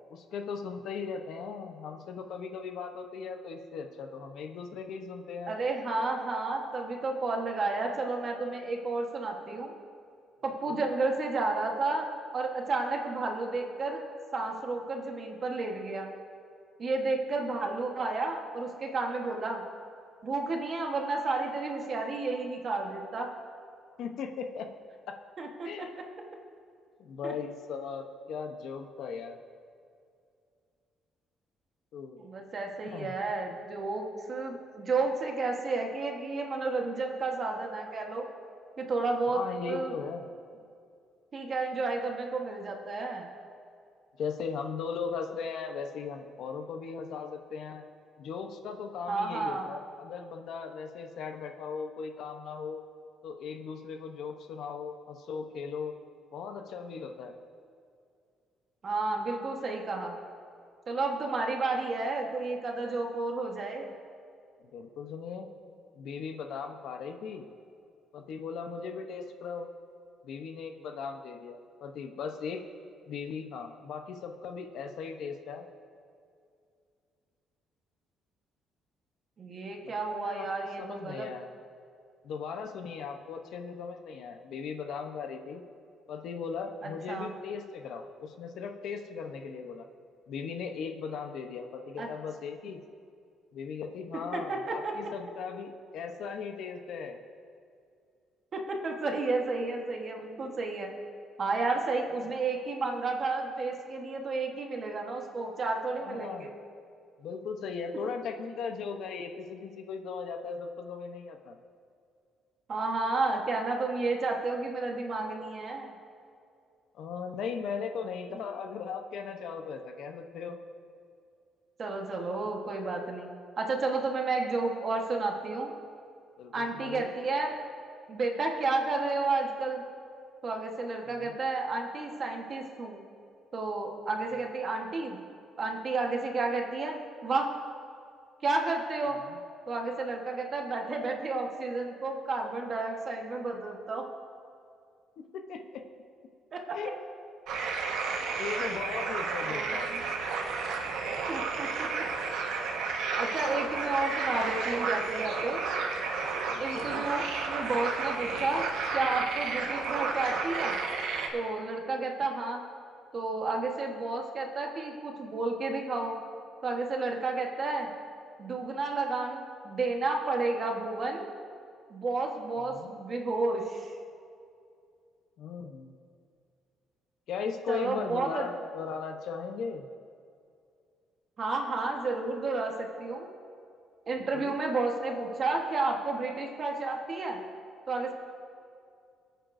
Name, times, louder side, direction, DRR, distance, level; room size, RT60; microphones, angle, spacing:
voice 1, 0.1-5.5 10.4-10.9 24.0-24.7 25.1-25.2 25.6-25.9 27.0-29.4 31.9-32.2 32.8-33.2 39.3-40.3 44.2-47.8 48.2-52.8 53.2-55.9 56.3-57.3 64.6-65.5 65.9-67.5 68.1-69.7 70.2-72.6 73.1-75.7 79.8-81.5 82.2-85.6 86.1-89.9 90.3-92.8 93.5-97.2 106.0-106.5 107.2-111.6 116.9-120.6 126.4-127.1 131.2-131.4 139.3-139.4 145.2-145.8 146.7-146.9 148.4-149.9 156.4-157.0 172.7-172.9 175.4-176.0 177.3-179.9 184.2-184.5, left 6 dB, 60° left, 5 dB, 0.8 m, -38 dB
voice 2, 5.5-9.7 10.4-12.1 12.3-14.0 14.3-16.1 16.8-19.6 20.2-23.3 25.4-25.9 27.2-27.3 32.2-38.3 38.8-39.4 39.7-39.9 41.3-43.3 49.1-49.7 58.8-60.2 60.9-63.9 79.4-81.3 86.8-87.3 92.0-92.1 94.1-95.0 98.5-100.9 101.4-106.5 112.7-115.9 121.8-123.3 123.6-125.7 126.5-127.5 128.1-129.8 130.4-133.0 133.5-135.2 135.6-137.5 138.4-139.2 139.7-144.1 146.5-146.8 149.4-150.0 151.3-151.9 152.3-152.4 153.2-155.6 156.6-158.7 158.9-160.8 161.3-162.6 163.1-166.2 166.6-167.9 168.4-171.3 171.9-174.0 177.7-178.5 181.4-183.3 184.1-187.4 187.9-188.1, right 3 dB, 30° right, 2 dB, 1.3 m, -31 dB
sound 1, 147.5-161.3, right 4 dB, 85° right, 1.3 m, -32 dB
26.5 x 9.0 x 2.6 m, 2.4 s
cardioid pair, 180°, 0 cm